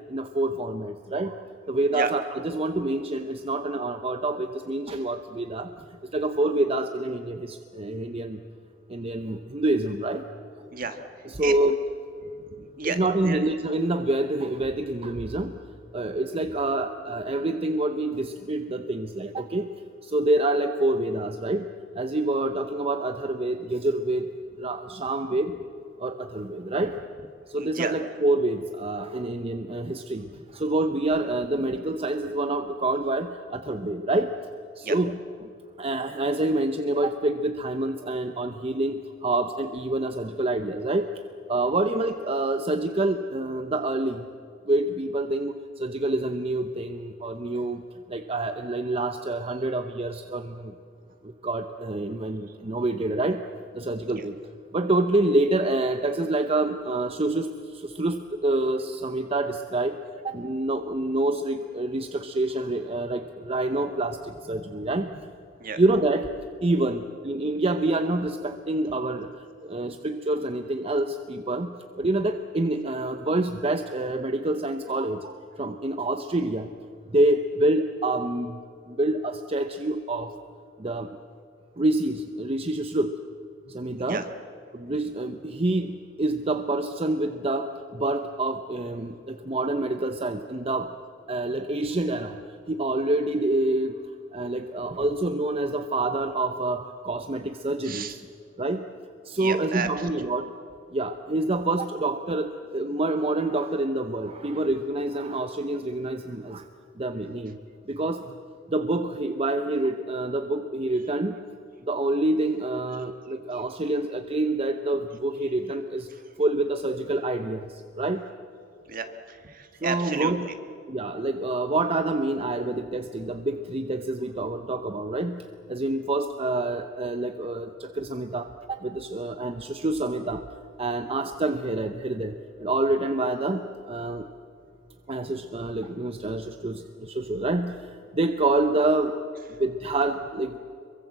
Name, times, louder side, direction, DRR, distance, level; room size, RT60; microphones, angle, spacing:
voice 1, 0.1-1.3 1.7-5.7 6.1-8.4 8.9-10.2 11.3-11.7 12.8-15.6 15.9-19.7 20.0-21.7 22.0-24.3 24.6-25.5 26.0-27.0 27.5-30.3 30.5-34.3 34.8-35.2 35.8-41.1 41.5-44.2 44.7-47.8 48.1-50.7 51.4-53.4 53.7-54.4 54.7-57.5 57.8-60.0 60.2-65.2 65.8-66.3 66.6-69.3 69.6-76.7 77.1-78.6 78.9-80.3 80.8-81.1 81.8-83.1 83.7-84.2 84.7-90.9 91.3-92.4 92.7-94.0 94.3-98.2 98.6-98.8 99.3-100.5 100.9-106.6 107.0-107.6 107.9-108.2 108.7-111.4 111.9-116.1 116.4-118.2 119.8-120.5 120.9-125.4 125.7-130.4 130.8-134.2 135.1-137.8 138.1-139.2 139.6-140.6, right 2 dB, 30° right, 8 dB, 0.8 m, -27 dB
voice 2, 12.2-13.5 27.6-28.0 30.2-30.4 34.8-35.0 54.1-54.3 65.6-65.8 84.0-84.2 97.8-98.2 99.4-99.9 113.5-113.6 118.9-120.3, right 4 dB, 50° right, 7 dB, 1.8 m, -32 dB
26.0 x 23.5 x 7.6 m, 2.5 s
head